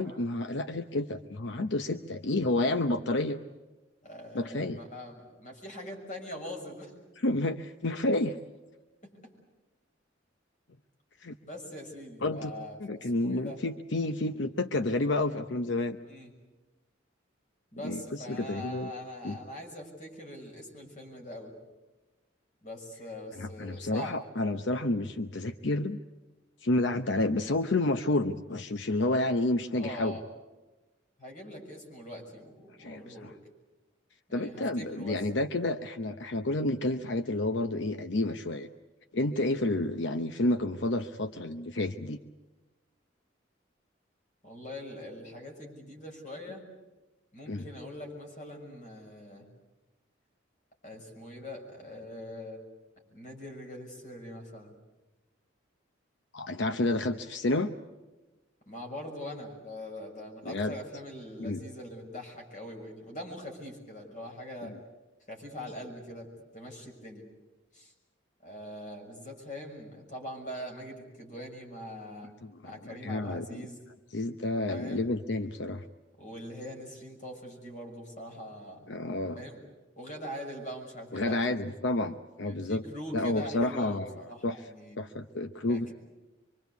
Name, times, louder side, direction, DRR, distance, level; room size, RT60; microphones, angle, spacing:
voice 1, 0.0-3.4 4.3-4.8 7.2-8.4 11.2-11.4 12.2-12.5 12.8-16.0 17.8-18.9 19.2-19.4 23.4-26.0 26.6-30.2 32.8-33.3 34.3-38.7 39.1-42.2 47.5-47.6 56.3-57.7 60.4-60.7 61.4-61.6 72.4-72.7 73.0-73.7 74.1-75.8 78.9-79.4 81.1-82.8 83.1-84.1 84.4-84.6 85.0-85.9, left 2 dB, 65° left, 8 dB, 0.8 m, -30 dB
voice 2, 4.0-6.9 9.0-9.1 11.4-13.6 16.1-16.3 17.7-21.5 22.6-24.2 29.7-30.2 31.2-33.3 34.3-35.2 39.3-39.6 44.4-46.6 47.3-49.5 50.8-52.6 53.1-54.7 58.7-64.7 65.3-67.2 67.7-67.9 68.4-72.3 72.6-73.8 74.7-75.1 76.2-78.9 79.3-79.6 80.0-81.7 82.4-85.0 85.7-85.9, left 1 dB, 40° left, 1 dB, 6.5 m, -42 dB
25.5 x 24.0 x 8.2 m, 1.1 s
head